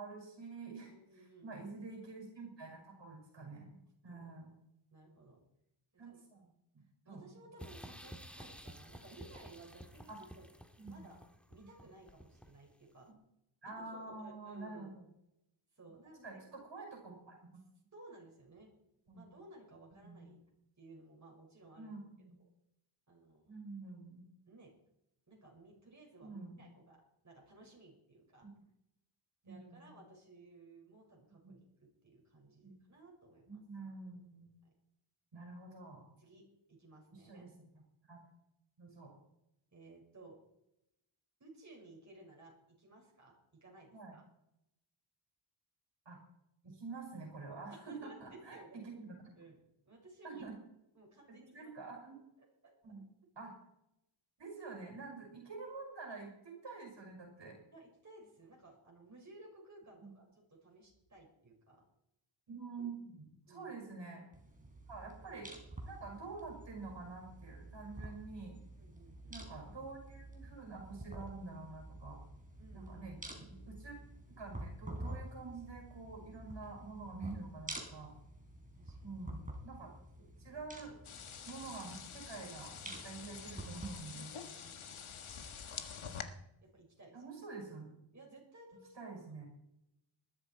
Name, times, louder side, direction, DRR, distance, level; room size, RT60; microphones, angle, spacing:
voice 1, 0.0-3.8 4.0-4.5 6.0-6.4 6.7-7.2 10.1-10.2 10.8-11.1 13.6-15.1 16.2-17.4 19.1-19.3 20.0-20.3 21.8-22.4 23.5-24.2 26.2-26.6 28.4-28.5 29.4-29.9 32.6-32.8 33.5-34.5 35.3-36.1 37.1-37.5 38.0-38.2 38.8-39.1 43.9-44.2 46.1-46.2 46.6-49.2 50.2-50.5 51.3-52.2 52.8-53.0 53.4-53.5 54.4-57.5 60.0-60.1 62.5-64.2 64.9-65.5 65.8-68.6 69.3-72.2 72.7-73.9 74.3-78.1 79.0-79.9 80.4-81.0 81.4-84.4 87.1-88.0 88.9-89.5, right 3 dB, 60° right, 1 dB, 5.9 m, -48 dB
voice 2, 0.9-1.9 4.1-4.4 4.9-5.4 5.9-6.2 7.0-10.5 10.9-11.2 11.5-13.1 13.6-14.9 15.7-16.4 17.9-18.7 19.1-20.4 20.8-21.9 22.4-22.5 23.1-23.5 24.5-24.7 25.3-28.5 29.4-33.6 36.2-36.4 36.7-37.5 39.7-40.4 41.4-44.2 47.7-48.8 49.4-49.6 49.8-50.4 50.9-51.7 52.4-52.7 57.7-61.8 63.4-63.7 68.8-69.4 72.6-73.5 78.7-79.0 84.4-85.2 86.6-87.2 88.1-89.0 89.3-89.5, right 2 dB, 35° right, -1 dB, 6.0 m, -58 dB
sound 1, 7.6-12.7, equal, ahead, 1.7 m, -52 dB
sound 2, 64.3-83.9, right 1 dB, 15° right, 4.1 m, -49 dB
sound 3, 81.0-86.2, left 7 dB, 75° left, 1.6 m, -47 dB
20.0 x 12.5 x 4.6 m, 0.83 s
wide cardioid pair, 90°, 49 cm